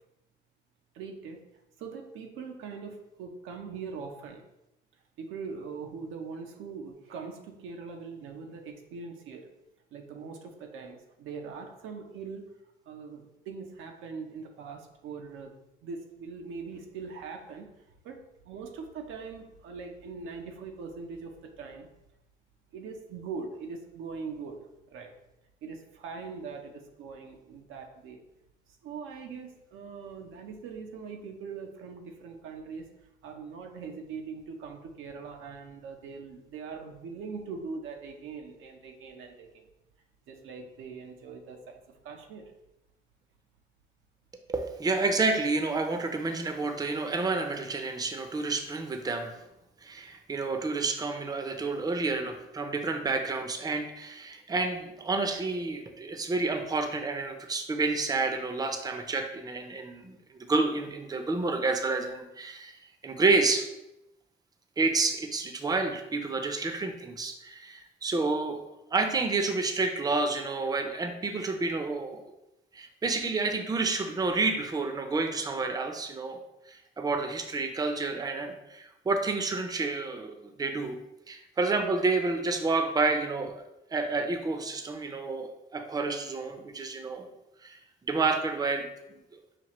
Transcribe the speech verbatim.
treated so that people kind of who come here often, people uh, who the ones who comes to Kerala will never the experience here, like the most of the times there are some ill uh, things happened in the past, or uh, this will maybe still happen, but most of the time, uh, like in ninety-five percentage of the time, it is good, it is going good, right? It is fine that it is going that way. So I guess uh, that is the reason why people uh, from different countries are not hesitating to come to Kerala, and uh, they they are willing to do that again and again and again, just like they enjoy the sights of Kashmir. Yeah, exactly. You know, I wanted to mention about the you know environmental challenge. You know, tourists bring with them. You know, tourists come. You know, as I told earlier, you know, from different backgrounds, and and honestly, it's very unfortunate and you know, it's very sad. You know, last time I checked in in, in the Gul in, in the Gulmarg as well as in in Grace, it's it's it's wild. People are just littering things. So I think there should be strict laws. You know, and, and people should be you know basically, I think tourists should you know read before you know going to somewhere else. You know about the history, culture, and, and what things shouldn't uh, they do. For example, they will just walk by you know a, a ecosystem, you know, a forest zone, which is you know demarcated by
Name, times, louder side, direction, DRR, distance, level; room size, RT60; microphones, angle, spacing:
voice 1, 0.9-1.4 1.8-4.5 5.2-9.5 9.9-12.4 12.9-15.5 15.8-17.7 18.0-21.9 22.7-24.6 24.9-25.1 25.6-28.2 28.8-32.9 33.2-39.6 40.3-42.5, right 5 dB, 90° right, 3 dB, 0.6 m, -41 dB
voice 2, 44.5-49.4 49.8-63.7 64.8-68.6 68.9-72.2 72.7-76.4 76.7-81.0 81.3-83.5 83.9-87.3 87.6-89.2, right 3 dB, 20° right, 6 dB, 0.5 m, -29 dB
5.8 x 2.4 x 3.0 m, 0.91 s
cardioid pair, 90°, 20 cm